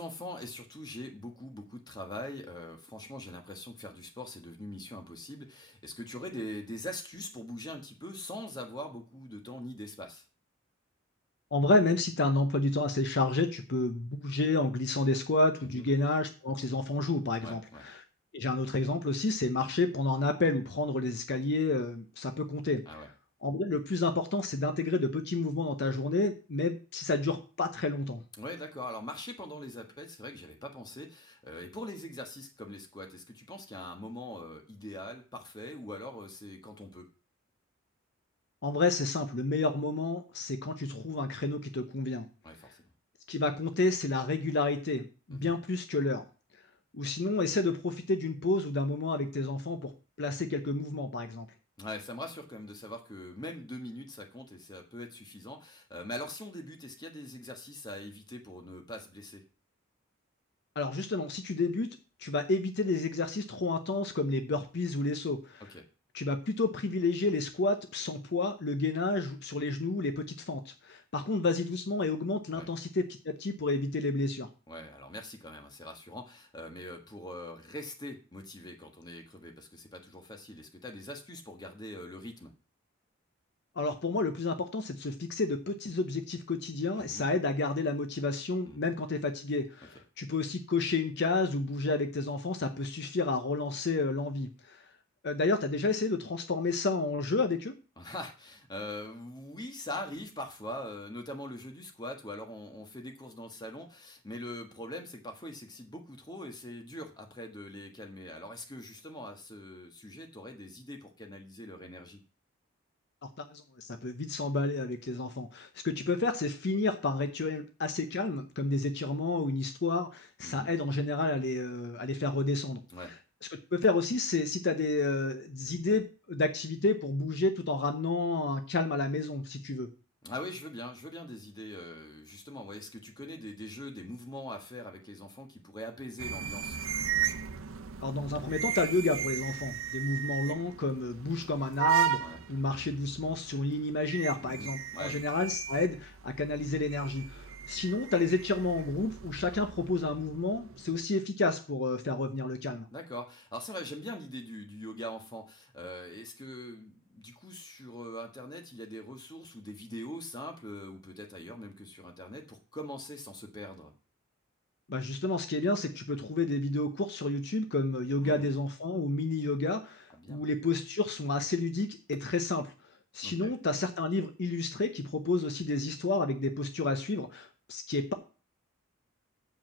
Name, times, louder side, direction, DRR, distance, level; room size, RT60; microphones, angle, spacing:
voice 1, 0.0-10.2 15.6-15.8 17.4-17.8 22.9-23.1 28.4-37.1 42.4-42.8 45.3-45.5 51.8-59.4 65.7-65.8 72.5-72.7 74.7-82.5 87.0-87.3 88.6-88.8 98.0-112.2 120.4-120.7 122.9-123.1 130.2-136.8 142.2-142.4 144.4-144.7 144.9-145.2 152.9-163.9 168.2-168.5 170.2-170.4 173.2-173.5, left 1 dB, 20° left, 4 dB, 1.4 m, -43 dB
voice 2, 11.5-18.0 18.3-22.8 23.4-28.2 38.6-42.3 43.3-46.2 46.9-49.9 50.2-51.5 60.8-61.9 62.2-65.6 66.1-74.5 83.8-94.8 95.2-97.7 113.4-122.8 123.7-129.9 138.0-142.2 142.5-152.9 164.9-172.7 173.1-178.1, left 3 dB, 55° left, 8 dB, 0.7 m, -30 dB
sound 1, 136.2-151.0, right 9 dB, 85° right, 0.6 m, -36 dB
7.7 x 5.0 x 7.3 m, 0.35 s
head